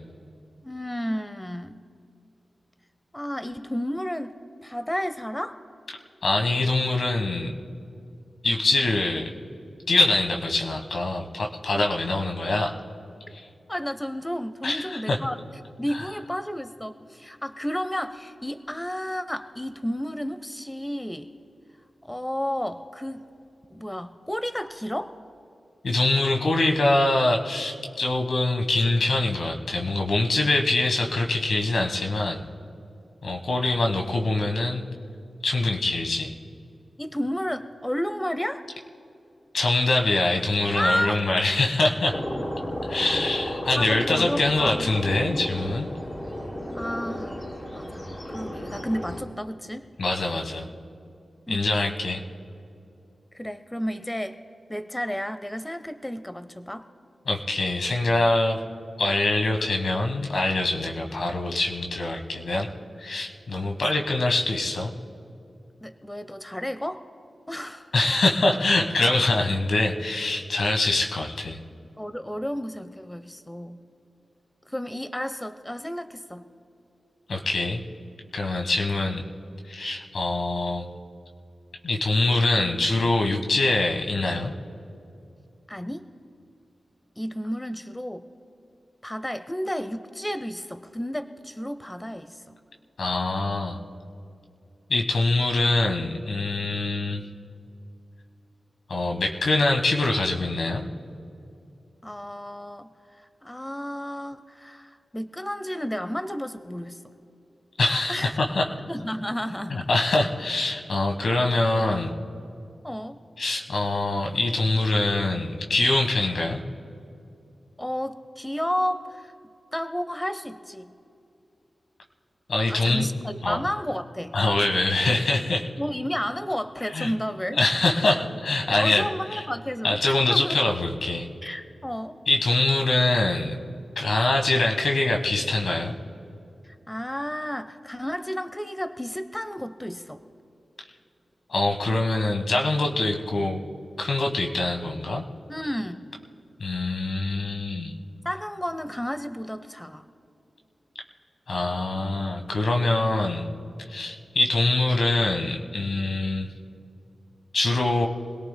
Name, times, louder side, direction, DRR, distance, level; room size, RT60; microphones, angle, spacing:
voice 1, 0.6-1.8 3.1-4.4 4.6-5.6 11.7-11.8 13.7-15.4 15.8-21.3 22.0-23.3 23.7-25.2 37.0-38.7 40.7-41.2 43.8-45.0 46.7-47.4 47.7-49.9 51.5-51.7 53.3-54.4 54.7-56.9 63.5-63.7 65.8-67.0 67.5-67.9 72.0-73.8 74.7-76.5 85.7-86.1 87.2-88.3 89.0-92.5 102.0-102.9 103.2-107.0 108.1-108.4 108.9-109.9 112.8-113.2 117.8-119.3 119.7-120.9 122.7-124.4 125.8-127.6 128.7-130.6 131.4-132.2 136.6-140.2 145.5-146.0 148.2-150.0, equal, 10° left, 10 dB, 0.7 m, -32 dB
voice 2, 6.2-7.5 8.4-9.4 9.9-12.7 13.3-13.4 14.6-15.2 15.9-16.0 25.8-32.4 33.2-34.8 35.4-36.3 39.5-42.2 42.8-45.9 50.0-50.7 51.5-52.2 57.2-58.6 59.0-62.7 63.0-64.9 67.9-71.6 77.3-77.8 78.3-79.2 79.7-80.9 81.8-84.5 93.0-93.8 94.9-97.2 98.9-100.9 107.8-108.7 109.7-112.1 113.4-116.6 122.5-123.1 123.4-123.6 124.3-125.7 126.9-127.1 127.5-129.0 129.3-129.4 129.8-131.5 132.3-133.6 133.9-135.9 141.5-143.6 144.0-145.2 146.6-147.9 151.5-153.5 153.9-156.5 157.5-158.1, left 2 dB, 80° left, 3 dB, 1.4 m, -24 dB
sound 1, 42.1-49.2, equal, 45° left, 4.3 m, -33 dB
25.5 x 18.0 x 2.2 m, 2.6 s
cardioid pair, 55°, 0 cm